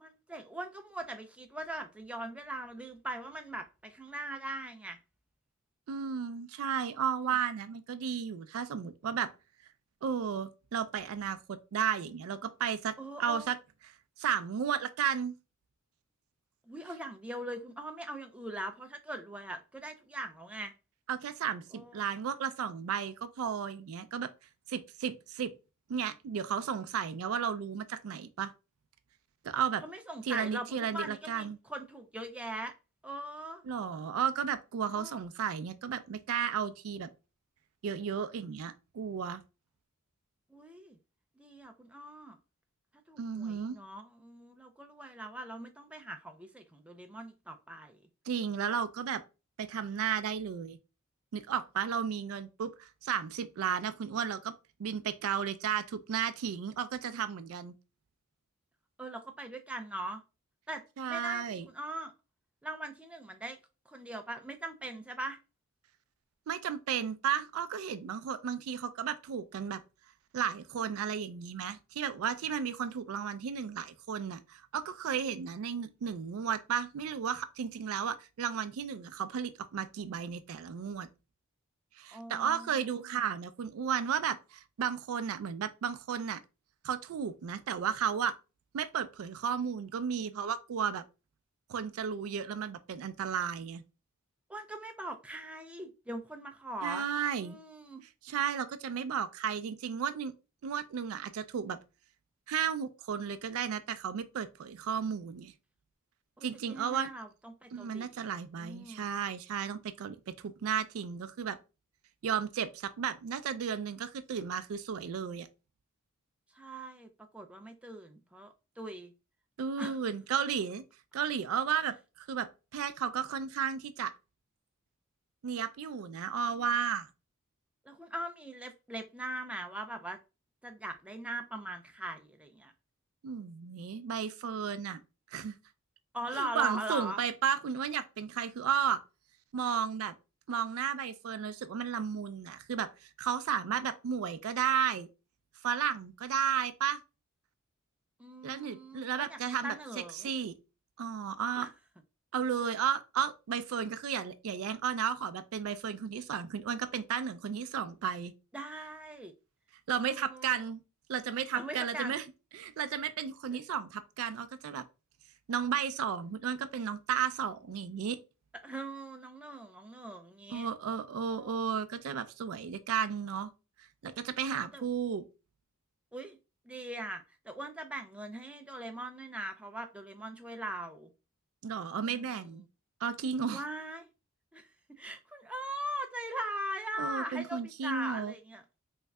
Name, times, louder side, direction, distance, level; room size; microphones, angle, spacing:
voice 1, 0.0-5.0 13.0-13.5 16.7-20.7 21.7-22.0 29.8-32.7 33.0-33.6 34.9-35.1 40.5-41.0 41.4-42.4 43.1-48.0 59.0-60.2 60.7-62.1 62.6-63.6 63.9-65.4 82.1-83.1 94.5-97.1 97.4-98.0 106.4-108.3 108.6-109.0 116.6-119.1 119.8-120.0 127.9-130.2 130.6-132.7 136.1-137.2 148.2-150.3 151.6-151.7 158.5-159.3 160.0-160.6 161.5-162.1 168.6-170.7 171.4-171.6 174.5-174.8 176.1-176.4 176.7-181.1 182.1-182.2 183.5-184.1 184.5-184.7 185.0-188.6, right 1 dB, 5° right, 0.3 m, -41 dB
voice 2, 5.9-9.3 10.0-13.6 13.8-13.9 14.2-15.3 21.1-24.3 24.7-25.5 25.9-28.5 29.4-29.8 30.2-31.6 33.6-37.1 37.8-39.4 43.2-43.8 48.3-49.2 49.6-50.8 51.3-54.5 54.8-57.7 61.0-61.7 66.5-69.8 70.3-81.1 82.0-86.4 86.8-88.3 88.7-91.0 91.7-93.8 96.8-97.6 98.2-100.3 100.6-101.8 102.5-105.5 106.4-107.1 107.7-110.2 110.4-111.6 112.2-115.5 119.6-120.8 121.1-124.1 125.4-127.1 133.2-135.0 135.3-135.5 136.3-139.0 139.5-140.1 140.5-142.9 143.2-145.1 145.6-147.0 148.4-149.8 150.1-150.5 151.0-151.7 152.3-158.3 159.9-160.8 161.1-162.2 162.5-164.8 165.5-168.2 170.5-173.5 174.0-175.2 181.6-182.7 183.0-183.6 187.0-188.3, right 7 dB, 85° right, 0.4 m, -33 dB
3.6 x 3.1 x 2.2 m
head